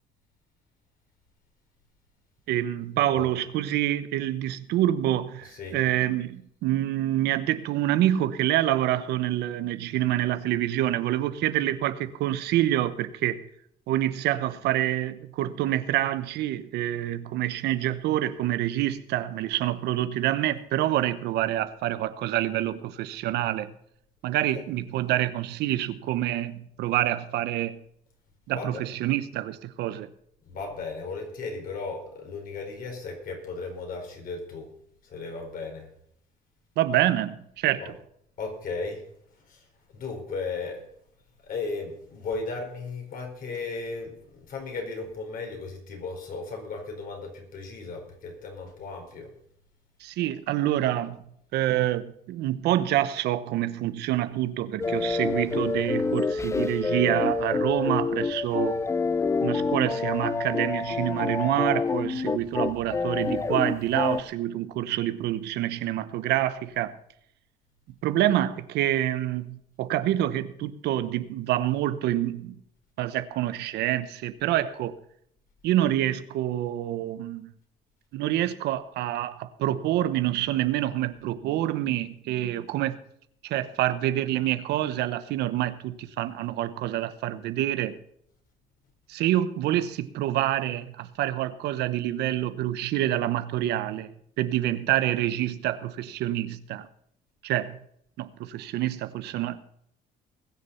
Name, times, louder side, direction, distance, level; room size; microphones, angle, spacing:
voice 1, 2.5-13.4 13.9-23.7 24.2-27.8 28.5-30.1 36.8-37.9 50.0-51.2 51.5-58.8 59.4-67.0 68.0-72.6 73.0-74.9 75.6-77.5 78.1-83.0 83.5-88.0 89.1-96.9 97.4-97.8 98.2-99.6, right 13 dB, 80° right, 1.0 m, -27 dB
voice 2, 5.4-5.8 24.5-24.6 28.5-28.8 30.5-34.7 35.0-35.9 37.8-37.9 38.4-39.0 39.5-39.6 39.9-40.8 41.4-49.3, left 4 dB, 55° left, 4.7 m, -36 dB
sound 1, 54.8-64.2, left 4 dB, 15° left, 0.4 m, -27 dB
20.5 x 6.8 x 5.6 m
cardioid pair, 110°, 17 cm